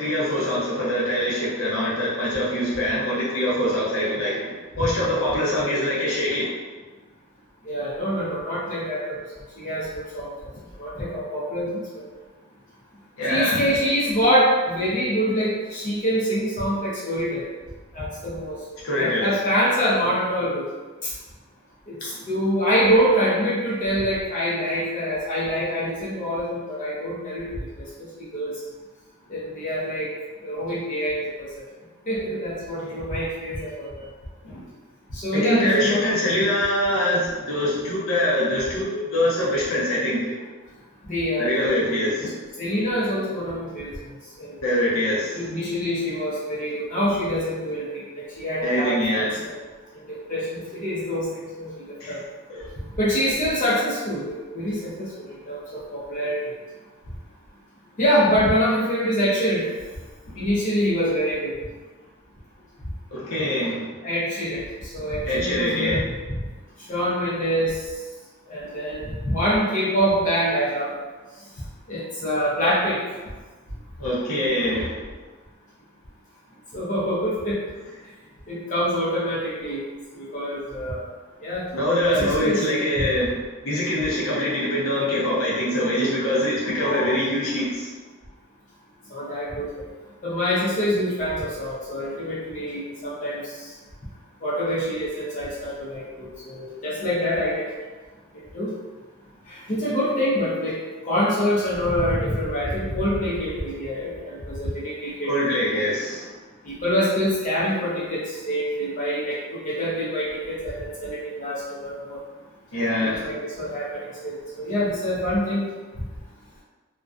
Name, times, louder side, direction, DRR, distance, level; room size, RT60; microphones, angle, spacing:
voice 1, 0.0-4.5 4.8-6.5 13.2-13.6 18.8-19.4 22.0-22.1 32.8-33.0 34.4-34.5 35.3-40.4 41.4-42.3 44.6-45.4 48.6-49.4 52.0-52.2 52.5-52.7 63.1-63.9 65.3-66.0 74.0-75.0 81.7-83.3 83.6-87.9 105.3-106.3 112.7-113.3, left 1 dB, 80° left, -7 dB, 0.6 m, -24 dB
voice 2, 7.6-9.2 9.6-10.3 10.8-12.0 13.3-17.5 17.9-18.6 19.0-20.7 21.0-21.1 21.9-27.5 27.8-27.9 28.3-28.5 29.3-30.1 30.4-31.5 32.1-34.1 35.1-36.0 41.0-41.9 42.6-43.9 44.4-44.6 45.3-49.5 50.1-51.3 51.6-52.2 53.0-56.5 58.0-59.7 60.3-61.5 64.0-66.0 66.3-66.4 66.8-67.8 68.5-70.9 71.9-73.0 76.7-77.6 78.5-79.8 80.1-81.0 81.4-81.7 82.0-82.6 86.8-87.2 89.1-89.8 90.2-93.7 94.4-97.7 98.3-98.7 99.5-100.8 101.0-105.3 106.6-112.2 113.0-115.7, equal, 35° left, -7 dB, 0.5 m, -25 dB
2.5 x 2.2 x 2.3 m, 1.3 s
head